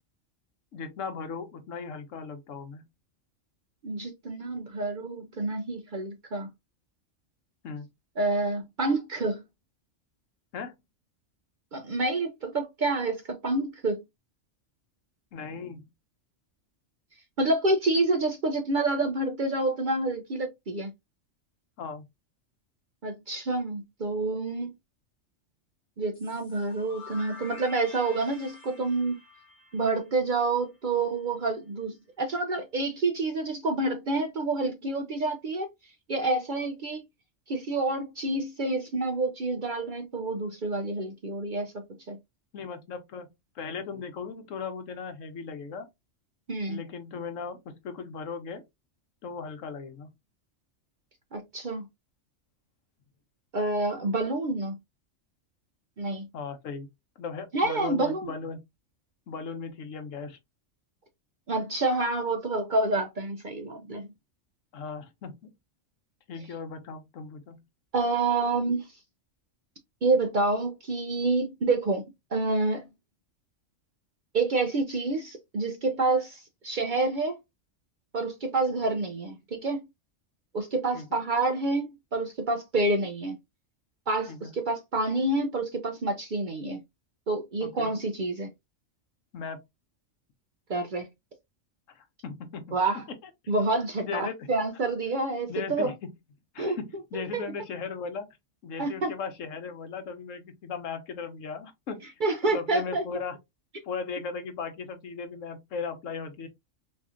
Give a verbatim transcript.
जितना भरो उतना ही हल्का लगता हूँ मैं। जितना भरो उतना ही हल्का। हम्म अ, पंख। है? नहीं मतलब क्या है इसका? पंख नहीं, मतलब कोई चीज है जिसको जितना ज्यादा भरते जाओ उतना हल्की लगती है। हाँ अच्छा, तो जितना भरो उतना, तो मतलब ऐसा होगा ना जिसको तुम भरते जाओ तो वो हल दूसरे, अच्छा मतलब एक ही चीज है जिसको भरते हैं तो वो हल्की होती जाती है, या ऐसा है कि किसी और चीज से इसमें वो चीज डाल रहे हैं तो वो दूसरी वाली हल्की हो रही है, ऐसा कुछ है? नहीं मतलब पहले तुम देखोगे तो थोड़ा बहुत है ना हैवी लगेगा, हम्म। लेकिन तुम है ना उस पर कुछ भरोगे तो वो हल्का लगेगा। अच्छा, बलून? नहीं। हाँ सही, मतलब है है बलून में balloon? Balloon balloon with helium gas. अच्छा हाँ, वो तो हल्का हो जाता है, सही बात है। हाँ ठीक है, और बताओ, तुम पूछो। अम्म ये बताओ कि देखो, अ, एक ऐसी चीज जिसके पास शहर है पर उसके पास घर नहीं है, ठीक है? उसके पास ठीक है। पहाड़ है पर उसके पास पेड़ नहीं है, पास ठीक है। उसके पास पानी है पर उसके पास मछली नहीं है, तो ये ओके। कौन सी चीज है? मैप। करेक्ट। वाह, बहुत जैसे झटाक से आंसर दिया है ऐसे तो। जैसे जैसे तुमने शहर बोला, जैसे उसके पास शहर है बोला, तभी मैं सीधा मैप की तरफ गया तो फिर मैं पूरा पूरा देख रहा था कि बाकी सब चीजें भी मैप पे अप्लाई होती है।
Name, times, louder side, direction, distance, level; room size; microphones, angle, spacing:
voice 1, 0.7-2.9 7.6-7.9 10.5-10.7 15.3-15.9 21.8-22.0 42.5-45.9 46.7-48.6 49.2-50.1 56.3-56.9 57.2-58.6 59.3-60.4 64.7-65.5 66.3-67.6 80.9-81.2 84.3-84.5 87.6-87.9 89.3-89.6 91.9-92.8 94.0-94.5 95.5-96.1 96.5-98.3 98.6-102.2 102.4-103.4 103.8-106.5, left 5 dB, 80° left, 1.1 m, -37 dB
voice 2, 3.8-6.5 8.2-9.4 11.7-14.0 17.4-20.9 23.0-24.7 26.0-29.2 29.7-35.7 36.1-37.0 37.5-42.2 46.5-46.8 51.3-51.9 53.5-54.8 56.0-56.3 57.5-58.3 61.5-64.1 67.9-68.9 70.0-72.0 72.3-72.8 74.3-77.3 78.1-79.8 80.5-83.4 84.1-86.8 87.3-88.5 90.7-91.1 92.7-93.0 93.5-95.9 96.6-96.8 97.1-97.4 98.8-99.1 102.2-103.0, right 2 dB, 55° right, 0.6 m, -28 dB
sound 1, 26.1-30.9, left 2 dB, 25° left, 1.2 m, -48 dB
4.1 x 2.8 x 2.4 m
omnidirectional pair, 1.3 m